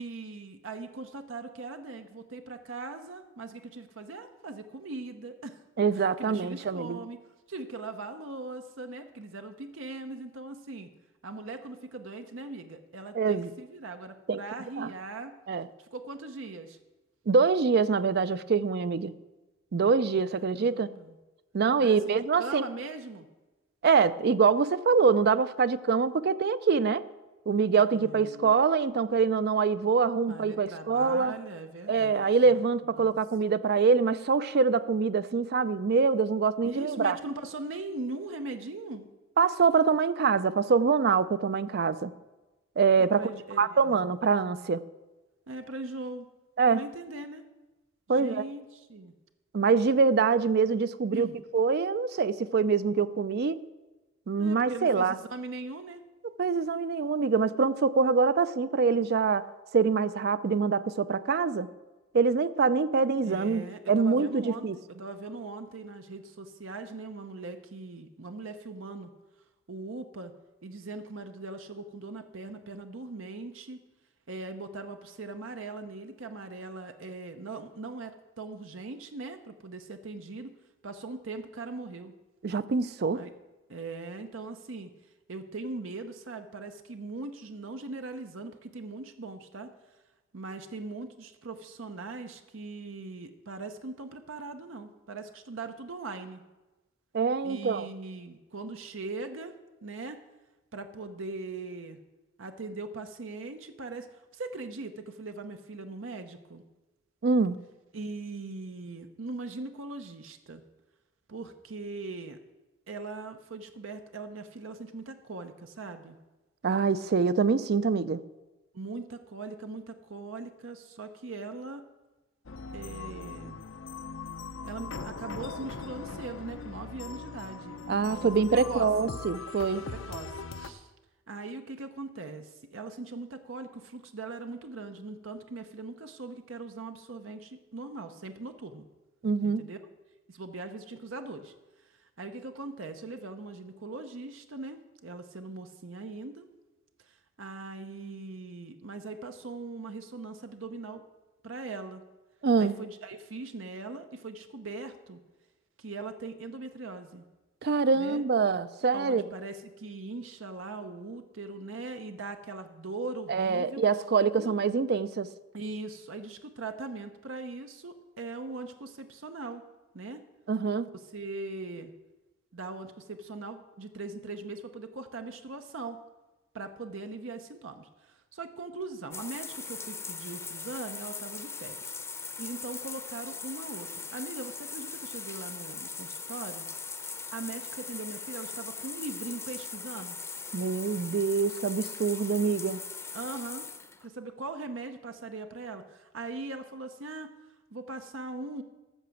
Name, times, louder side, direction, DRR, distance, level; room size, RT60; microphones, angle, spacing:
voice 1, 0.0-5.6 6.0-7.2 7.5-10.9 11.2-15.3 15.8-16.8 20.2-21.1 21.8-23.3 27.9-28.5 30.3-32.5 32.9-33.1 36.6-39.1 43.0-44.0 45.5-46.3 46.7-47.4 48.1-49.1 51.1-51.4 54.3-56.0 63.2-69.1 69.7-70.3 70.6-73.8 74.3-80.5 80.8-82.1 83.1-83.3 83.7-84.9 85.3-89.7 90.3-96.4 97.4-99.5 99.8-100.2 100.7-102.0 102.4-104.1 104.3-106.6 107.9-110.6 111.3-112.4 112.9-116.2 118.7-121.8 122.7-123.6 124.6-129.1 129.6-130.9 131.3-138.9 139.4-139.8 140.3-141.5 142.0-146.5 147.0-151.0 151.4-152.0 152.6-155.2 155.8-157.2 157.9-158.2 158.9-163.8 164.4-164.5 165.5-169.6 169.9-170.2 170.9-171.9 172.5-176.0 176.5-181.9 182.4-186.7 186.9-190.2 193.1-193.7 194.0-197.3 197.7-198.6, right 3 dB, 80° right, 7 dB, 0.8 m, -40 dB
voice 2, 5.8-7.0 13.1-13.5 14.3-14.4 14.8-14.9 15.5-15.7 17.3-19.1 19.7-20.9 21.5-22.6 23.8-27.0 27.5-31.3 31.9-37.2 39.4-42.1 42.8-43.3 43.6-44.8 46.6-46.8 48.1-48.5 49.5-51.3 51.5-53.6 54.3-55.2 56.4-61.7 62.1-63.6 63.9-64.8 82.4-83.2 97.1-97.9 107.2-107.6 116.6-118.2 127.9-129.8 139.2-139.6 152.4-152.7 157.6-159.2 163.3-165.3 170.5-170.9 190.5-192.8, right 5 dB, 55° right, 16 dB, 0.4 m, -25 dB
sound 1, 122.5-130.7, left 4 dB, 75° left, 0.7 m, -40 dB
sound 2, 179.1-194.1, left 4 dB, 15° left, 0.7 m, -40 dB
13.5 x 5.8 x 7.6 m, 1.1 s
head